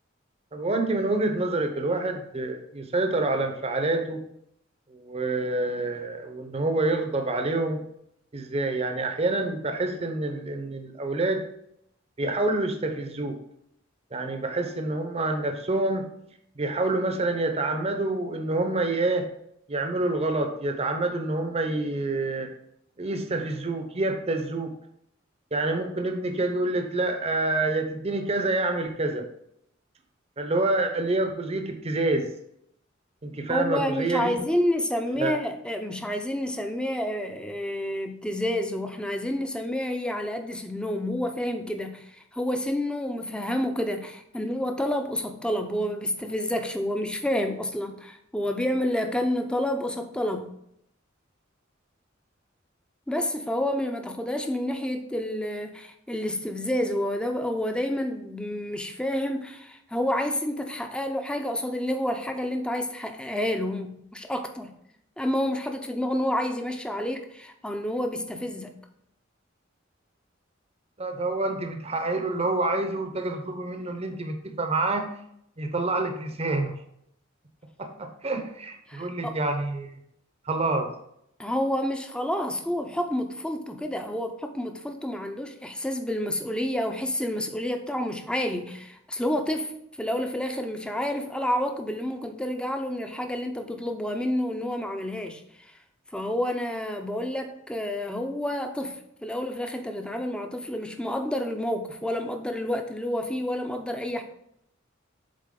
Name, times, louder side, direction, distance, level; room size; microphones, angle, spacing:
voice 1, 0.5-4.2 4.9-7.8 8.3-11.4 12.2-13.4 14.1-16.0 16.6-19.3 19.7-22.5 23.0-24.7 25.5-29.2 30.4-32.2 33.2-34.4 35.2-35.3 71.0-75.0 75.6-76.7 77.8-79.9 80.5-80.9, right 2 dB, 30° right, 0.7 m, -27 dB
voice 2, 33.5-50.5 53.1-64.7 65.2-68.8 78.9-79.4 81.4-89.7 90.0-95.4 96.1-104.2, left 1 dB, 5° left, 0.6 m, -29 dB
7.6 x 3.9 x 3.7 m
head